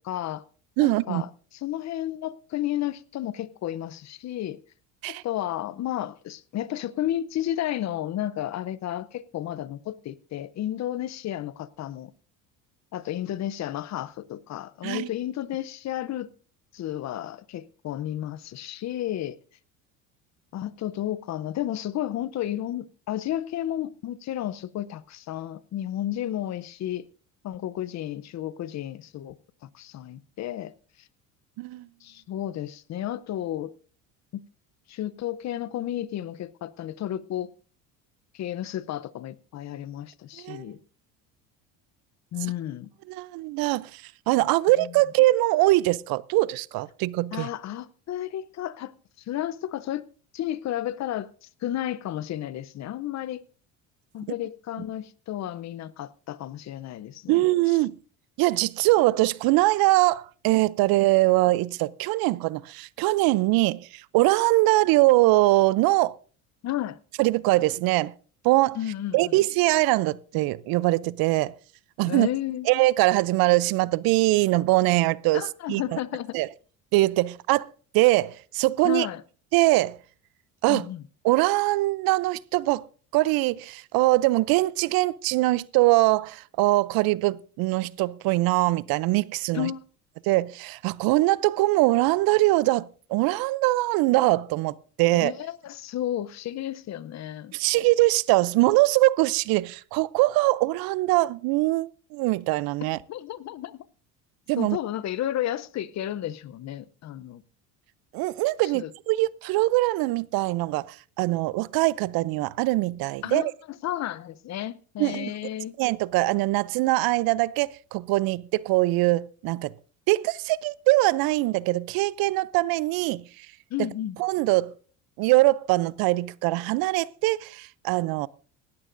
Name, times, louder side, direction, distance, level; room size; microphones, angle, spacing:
voice 1, 0.1-0.4 0.8-4.6 5.1-12.1 12.9-16.3 16.7-19.4 20.5-27.1 27.4-29.4 29.6-31.1 32.0-33.7 34.3-34.4 34.9-37.5 38.3-40.8 42.3-42.9 44.8-45.0 47.3-50.1 50.3-51.3 51.6-53.4 54.1-57.8 66.6-67.0 68.8-69.3 72.1-72.7 75.3-76.4 78.8-79.2 80.7-81.0 89.5-89.8 95.2-97.5 103.1-103.9 104.6-107.4 108.6-108.9 113.2-113.5 113.8-115.7 123.7-124.2, left 12 dB, 45° left, 0.6 m, -32 dB
voice 2, 0.8-1.2 5.0-5.2 14.8-15.1 31.6-31.9 40.4-40.6 43.1-44.0 44.3-47.5 57.3-58.0 58.4-66.1 67.2-68.1 68.4-68.8 69.1-71.5 72.0-72.3 72.7-75.4 75.7-76.0 76.3-76.5 76.9-77.7 77.9-79.1 79.5-80.0 80.6-80.8 81.2-82.8 83.1-89.7 90.2-95.3 97.5-103.0 104.5-104.8 108.1-110.8 111.2-113.4 115.0-115.3 115.8-119.7 120.1-123.5 124.2-124.7 125.2-128.3, right 19 dB, 65° right, 0.6 m, -22 dB
18.0 x 13.5 x 2.6 m
supercardioid pair, 95°, 39 cm